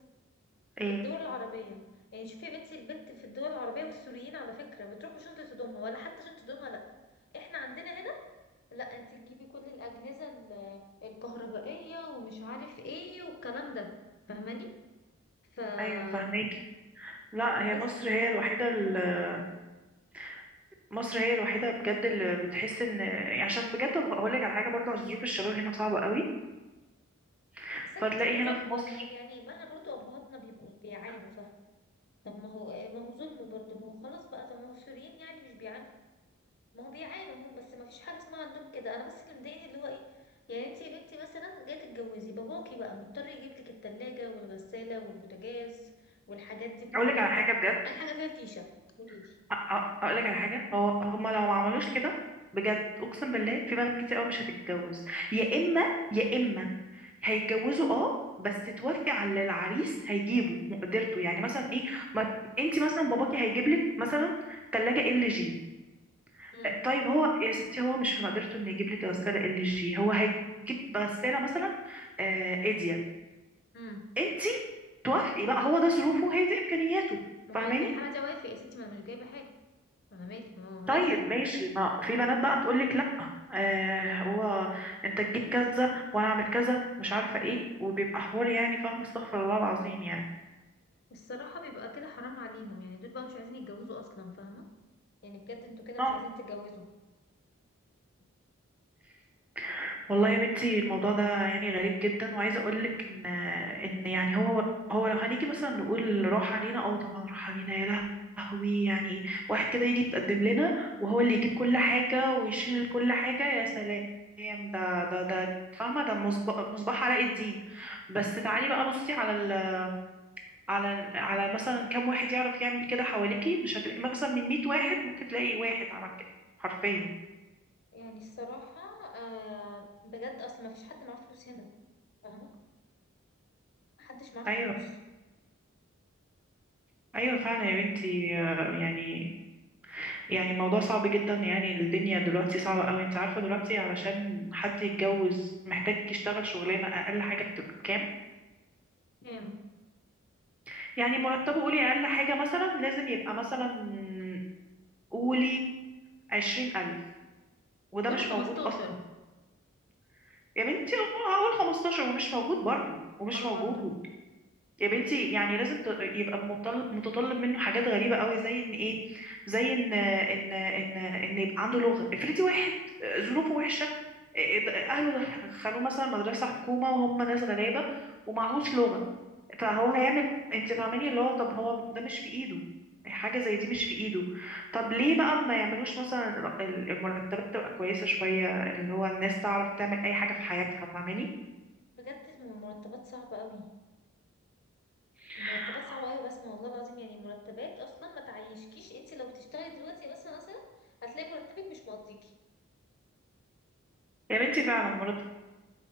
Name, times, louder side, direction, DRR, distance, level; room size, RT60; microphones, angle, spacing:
voice 1, 0.9-1.8 2.1-6.9 7.3-8.2 8.7-13.9 14.3-14.7 15.5-16.3 17.6-17.8 27.9-31.5 32.2-35.9 36.7-47.5 47.8-48.7 49.0-49.3 62.1-62.4 66.5-66.8 73.7-74.1 77.5-79.5 80.1-81.1 91.1-94.7 95.2-96.9 127.9-131.7 132.2-132.6 134.0-134.8 149.2-149.6 158.1-159.0 163.3-163.9 191.9-193.7 195.4-200.7 201.0-202.3, left 3 dB, 50° left, 5 dB, 0.5 m, -42 dB
voice 2, 15.8-16.4 17.0-19.4 20.1-20.4 20.9-26.2 27.6-28.8 46.9-47.7 49.7-52.1 52.5-52.8 53.1-56.7 56.9-58.1 58.4-62.2 62.6-65.5 66.4-66.5 66.8-70.3 70.6-73.0 74.2-74.6 75.0-77.2 77.5-77.9 80.9-90.3 96.0-96.1 99.6-104.6 104.9-108.0 108.4-114.0 114.4-120.0 120.7-125.0 125.3-126.1 126.6-127.1 134.4-134.7 137.1-139.3 139.9-147.4 147.8-148.0 150.7-154.4 155.1-155.6 156.3-157.0 157.9-158.7 160.6-163.9 164.8-173.9 174.3-179.0 179.6-180.2 180.5-182.6 183.0-191.3 195.2-196.0 204.3-205.2, right 1 dB, 5° right, 1 dB, 0.4 m, -30 dB
4.3 x 4.1 x 2.8 m, 1.1 s
head